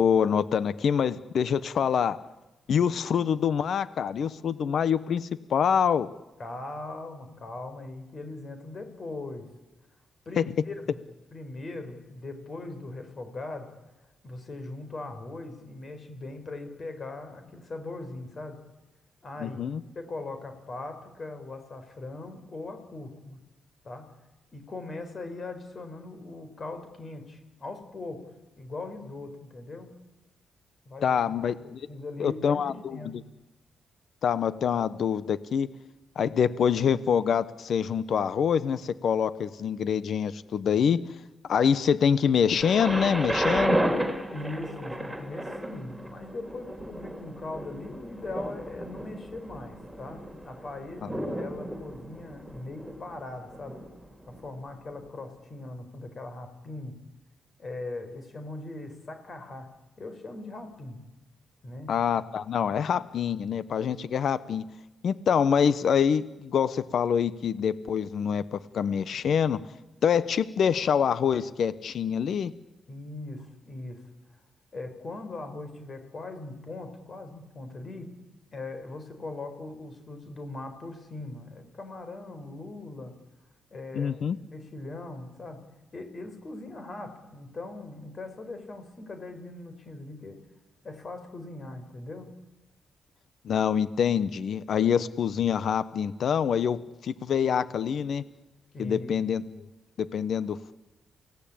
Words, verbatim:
Tô anotando aqui, mas deixa eu te falar. E os frutos do mar, cara? E os frutos do mar e o principal? Calma, calma aí, que eles entram depois. Primeiro, primeiro depois do refogado, você junta o arroz e mexe bem para ele pegar aquele saborzinho, sabe? Aí uhum. você coloca a páprica, o açafrão ou a cúrcuma, tá? E começa aí adicionando o caldo quente, aos poucos, igual risoto, entendeu? Vai tá, mas eu tenho uma dúvida. Tá, mas eu tenho uma dúvida aqui. Aí depois de refogado que você junta o arroz, né? Você coloca esses ingredientes tudo aí. Aí você tem que ir mexendo, né? Mexendo. Isso, mexendo. Mas depois que você vem com o caldo ali, o ideal é não mexer mais, tá? A paella, ah. ela cozinha meio parada, sabe? Para formar aquela crostinha lá no fundo, aquela rapinha. É, eles chamam de sacarrá. Eu chamo de rapinha, né? Ah, tá. Não, é rapinha, né? Pra gente que é rapinha. Então, mas aí, igual você falou aí que depois não é para ficar mexendo, então é tipo deixar o arroz quietinho ali? Isso, isso. É, quando o arroz estiver quase no ponto, quase no ponto ali, é, você coloca os frutos do mar por cima. É, camarão, lula, é, uhum. mexilhão, sabe? E, eles cozinham rápido, então, então é só deixar uns cinco a dez minutinhos ali, que é fácil de cozinhar, entendeu? Não, entendi. Aí as cozinham rápido, então, aí eu fico veiaca ali, né? Que dependendo, dependendo do,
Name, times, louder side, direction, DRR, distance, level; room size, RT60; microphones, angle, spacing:
voice 1, 0.0-2.2 2.7-6.1 10.4-10.5 19.4-19.8 31.0-31.8 32.2-33.2 34.2-35.7 36.2-41.0 41.5-43.8 51.0-51.1 61.9-64.6 65.0-69.6 70.0-72.5 83.9-84.4 93.4-98.2 98.8-99.5 100.0-100.7, left 7 dB, 60° left, 15 dB, 1.0 m, -25 dB
voice 2, 6.4-9.5 10.2-11.0 11.3-13.7 14.2-18.6 19.2-23.4 23.8-24.1 24.5-28.2 28.6-29.9 30.8-31.4 31.9-33.2 44.3-53.8 54.3-56.9 57.6-61.1 61.6-61.9 72.9-74.0 74.3-74.4 74.7-78.1 78.5-83.1 83.7-85.6 85.9-90.4 90.8-92.3 98.7-99.1, left 2 dB, 35° left, 7 dB, 4.8 m, -40 dB
Thunder, 42.6-54.5 55.2-55.3, right 1 dB, 5° right, 3.9 m, -33 dB
29.0 x 18.0 x 8.8 m, 1.1 s
cardioid pair, 115°, 0 cm